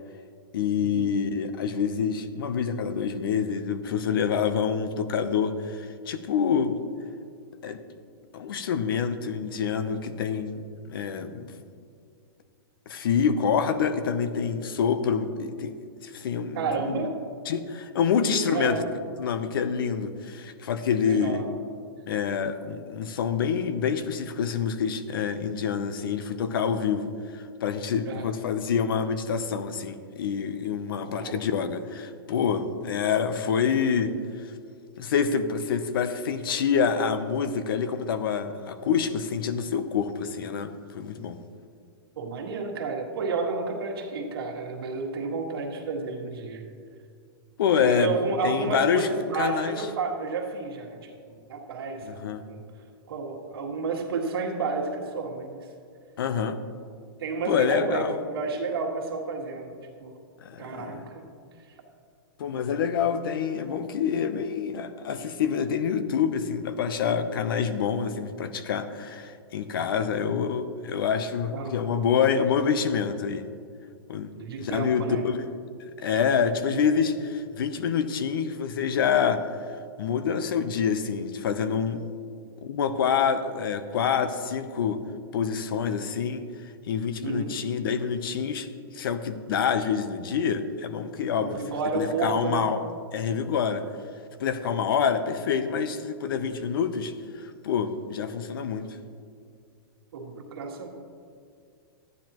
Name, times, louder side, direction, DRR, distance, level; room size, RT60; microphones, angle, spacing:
voice 1, 0.5-6.7 7.6-7.8 8.3-11.6 12.9-15.7 16.0-17.0 17.5-18.8 19.2-21.4 22.1-34.1 35.0-41.4 47.6-48.1 48.4-49.1 49.4-49.8 52.1-52.4 56.2-56.6 57.5-58.2 60.4-61.1 62.4-73.5 74.1-75.5 76.0-79.4 80.0-82.0 82.6-85.0 85.3-86.5 86.9-88.7 88.9-91.6 91.9-92.8 93.1-93.8 94.4-97.1 97.4-98.9, left 7 dB, 60° left, 11 dB, 0.7 m, -27 dB
voice 2, 16.5-17.1 18.4-18.8 21.0-21.5 28.0-28.3 31.1-31.4 42.1-46.6 47.8-52.6 53.1-55.7 57.2-60.2 60.6-61.2 71.5-71.7 74.3-75.3 87.2-87.6 91.4-92.8 100.1-100.9, right 4 dB, 70° right, 1 dB, 1.7 m, -31 dB
13.5 x 9.7 x 3.0 m, 2.2 s
hypercardioid pair, 165°, 13 cm